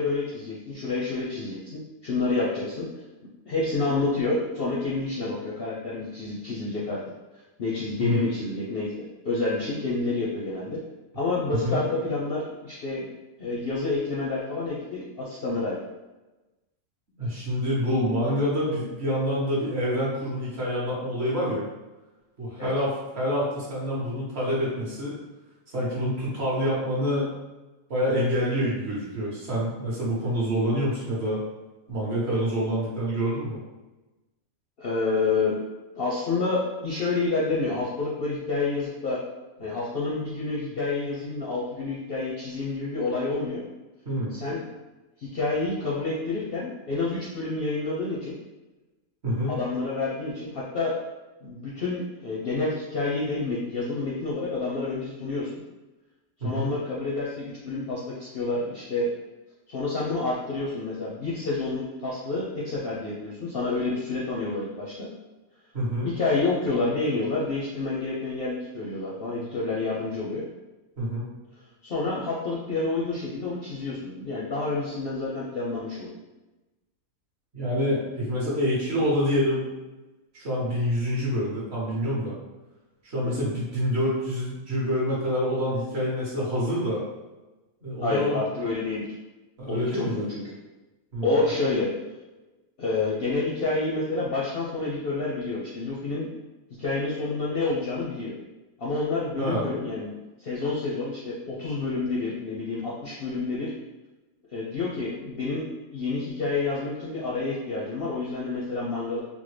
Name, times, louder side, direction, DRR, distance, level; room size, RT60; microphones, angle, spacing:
voice 1, 0.0-2.9 3.5-7.0 7.6-10.8 11.2-13.0 13.4-15.8 22.6-22.7 34.8-35.6 36.0-39.2 39.6-43.6 44.3-44.6 45.2-48.4 49.5-50.9 51.4-55.6 56.4-59.1 59.7-65.1 66.0-70.4 71.8-76.1 83.2-83.5 88.0-89.1 89.7-90.4 91.2-91.9 92.8-96.3 96.8-98.3 98.8-100.1 100.4-103.7 104.5-105.7 105.9-109.2, left 3 dB, 60° left, -6 dB, 0.6 m, -28 dB
voice 2, 17.2-21.7 22.4-25.1 25.7-27.3 27.9-31.4 31.9-33.6 44.0-44.3 49.2-49.6 56.4-56.7 65.7-66.1 71.0-71.2 77.5-79.7 80.3-82.3 83.0-87.0 87.8-88.4 89.6-90.2 91.1-91.4 99.4-99.6, equal, 50° right, -6 dB, 1.0 m, -27 dB
3.5 x 2.1 x 3.1 m, 1.1 s
omnidirectional pair, 1.5 m